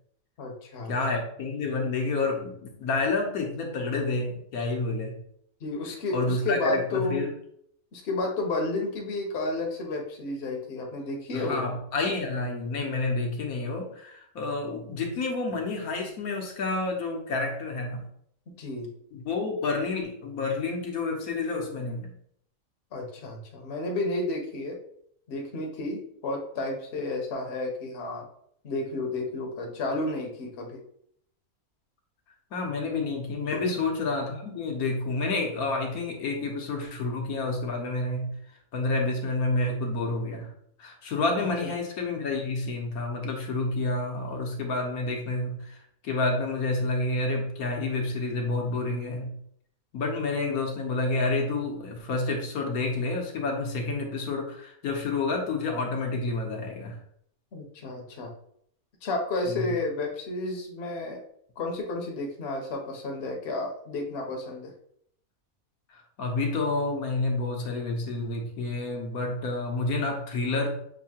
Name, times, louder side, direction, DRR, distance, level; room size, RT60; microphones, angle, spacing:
voice 1, 0.4-1.0 5.6-7.2 7.9-11.6 18.6-18.9 22.9-24.7 25.3-28.2 28.6-30.8 33.5-33.7 57.5-58.3 59.0-61.2 61.6-64.7, left 2 dB, 50° left, 1 dB, 1.0 m, -31 dB
voice 2, 0.9-5.1 6.1-7.3 11.3-18.0 19.1-22.1 32.5-38.3 38.7-40.5 40.8-49.4 49.9-57.0 59.5-59.7 65.9-70.8, left 3 dB, 75° left, 2 dB, 1.3 m, -29 dB
6.4 x 2.7 x 2.8 m, 0.68 s
omnidirectional pair, 1.5 m